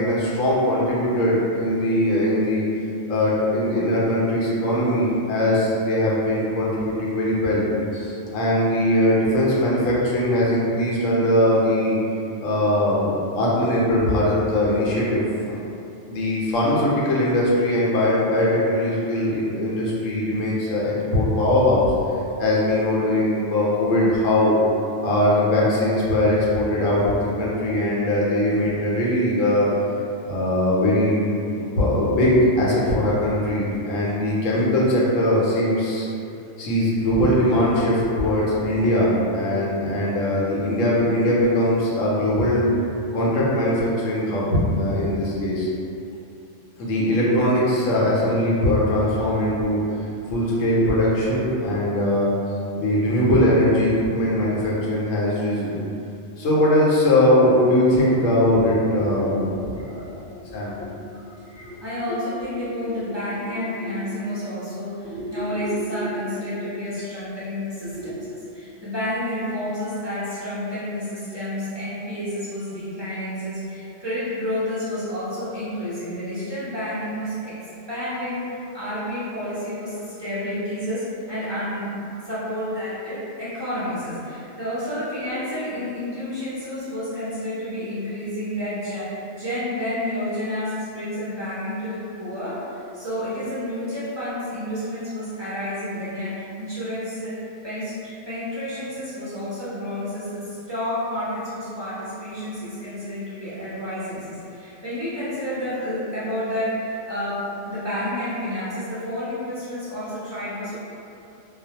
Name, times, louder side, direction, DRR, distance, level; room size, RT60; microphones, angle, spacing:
voice 1, 0.0-2.6 3.1-7.6 7.9-12.0 12.4-15.6 16.1-21.9 22.4-24.6 25.0-29.7 30.3-31.2 31.6-36.1 36.6-42.6 43.1-45.7 46.8-49.8 50.3-52.3 52.7-55.8 56.4-59.5 59.8-60.1 60.5-60.7, left 1 dB, 90° left, -6 dB, 1.0 m, -21 dB
voice 2, 58.9-59.3 59.7-68.3 68.5-77.5 77.9-81.9 82.2-110.7, left 1 dB, 30° right, -12 dB, 0.6 m, -30 dB
2.3 x 2.1 x 2.7 m, 2.6 s
omnidirectional pair, 1.3 m